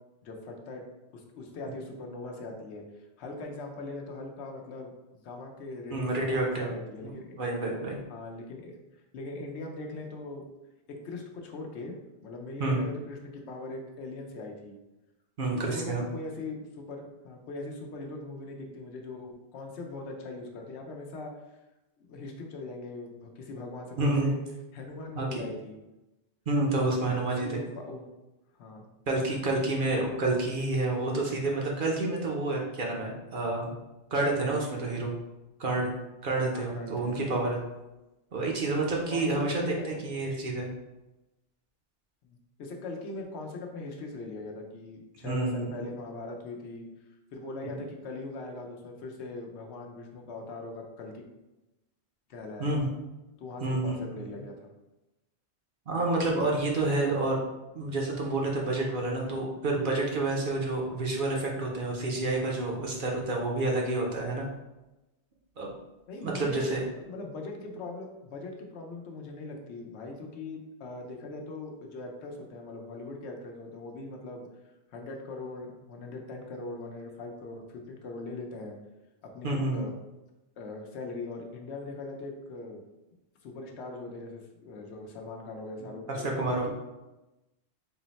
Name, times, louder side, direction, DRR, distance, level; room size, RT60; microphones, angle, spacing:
voice 1, 0.2-0.9 1.1-7.4 8.1-8.8 9.1-10.5 10.9-11.9 12.2-14.8 15.4-21.4 22.0-24.4 24.7-25.8 27.0-28.1 28.6-28.9 36.5-37.2 39.1-40.0 42.2-46.9 47.3-51.2 52.3-52.9 53.4-54.5 66.1-74.5 74.9-78.8 79.2-79.9 80.6-82.8 83.4-86.7, left 2 dB, 75° left, 2 dB, 0.9 m, -40 dB
voice 2, 5.9-6.7 7.0-8.0 12.6-12.8 15.4-16.0 24.0-24.3 25.2-25.4 26.5-27.5 29.1-33.7 34.1-35.1 35.6-35.9 36.2-37.6 38.3-40.7 45.2-45.7 47.6-47.8 52.6-52.9 53.6-54.0 55.9-57.4 57.7-64.5 65.6-65.7 66.2-66.8 79.4-79.8 85.8-86.7, right 2 dB, 55° right, -1 dB, 0.7 m, -29 dB
3.8 x 2.0 x 4.0 m, 1.0 s
omnidirectional pair, 1.1 m